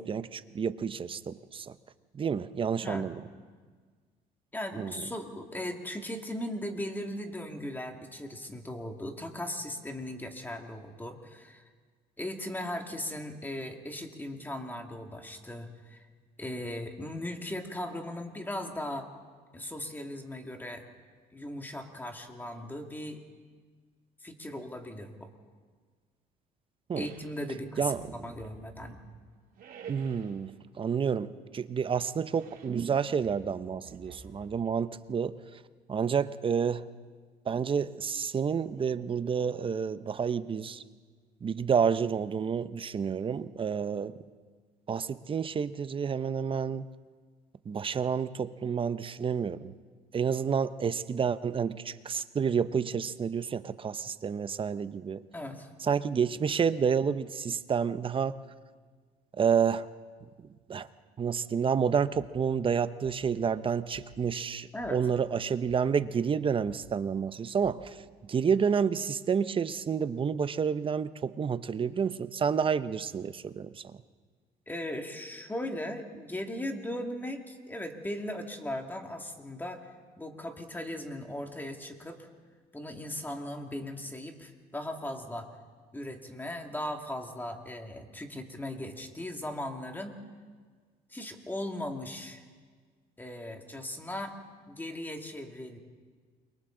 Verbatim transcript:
yani küçük bir yapı içerisinde bulunsak. Değil mi? Yanlış yani, anlamadım. Yani so, e, tüketimin de belirli döngüler içerisinde olduğu, takas sisteminin geçerli olduğu, eğitime herkesin e, eşit imkanlarda ulaştığı, e, mülkiyet kavramının biraz daha sosyalizme göre yumuşak karşılandığı bir fikir olabilir bu. Hı. Eğitimde de bir kısıtlama ya, görmeden. Hmm, anlıyorum. Çünkü aslında çok güzel şeylerden bahsediyorsun. Bence mantıklı. Ancak e, bence senin de burada e, daha iyi bir bilgi dağarcığın olduğunu düşünüyorum. E, bahsettiğin şeyleri hemen hemen başaran bir toplum ben düşünemiyorum. En azından eskiden yani küçük kısıtlı bir yapı içerisinde diyorsun ya, takas sistemi vesaire gibi. Evet. Sanki geçmişe dayalı bir sistem, daha e, nasıl diyeyim, daha modern toplumun dayattığı şeylerden çıkmış, evet, onları aşabilen ve geriye dönen bir sistemden bahsediyorsun ama geriye dönen bir sistem içerisinde bunu başarabilen bir toplum hatırlayabiliyor musun? Sen daha iyi bilirsin diye soruyorum sana. Ee, şöyle, geriye dönmek, evet, belli açılardan aslında bu kapitalizmin ortaya çıkıp bunu insanlığın benimseyip daha fazla üretime, daha fazla e, tüketime geçtiği zamanların hiç olmamışçasına geriye çevril,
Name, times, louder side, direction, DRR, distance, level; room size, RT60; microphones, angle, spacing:
voice 1, 0.0-1.7 2.1-3.2 4.8-5.0 26.9-27.1 27.8-28.3 29.9-35.6 35.9-36.9 37.4-40.8 41.4-44.2 44.9-46.9 47.6-49.7 50.1-55.2 55.8-58.4 59.3-59.9 60.4-60.9 61.2-74.0, right 6 dB, 30° right, 13 dB, 0.7 m, -29 dB
voice 2, 4.5-11.6 12.2-16.1 16.4-19.1 19.5-20.8 21.3-23.2 24.2-25.3 27.0-29.0 55.3-55.7 64.7-65.0 74.7-79.9 80.2-82.3 82.7-85.5 85.9-90.2 91.1-92.4 93.2-94.4 94.7-95.8, left 1 dB, 10° left, 3 dB, 2.1 m, -38 dB
Hippo Grunts Roar, 27.0-27.4 27.9-29.1 29.6-30.4 32.3-32.8 33.2-34.7, right 6 dB, 60° right, 3.0 m, -50 dB
sound 1, 62.1-62.6 63.0-63.4 63.9-64.3 64.8-65.2 65.6-66.3 66.6-67.1 67.6-67.7, left 13 dB, 85° left, 2.2 m, -53 dB
29.0 x 23.5 x 3.9 m, 1.5 s
cardioid pair, 110°, 17 cm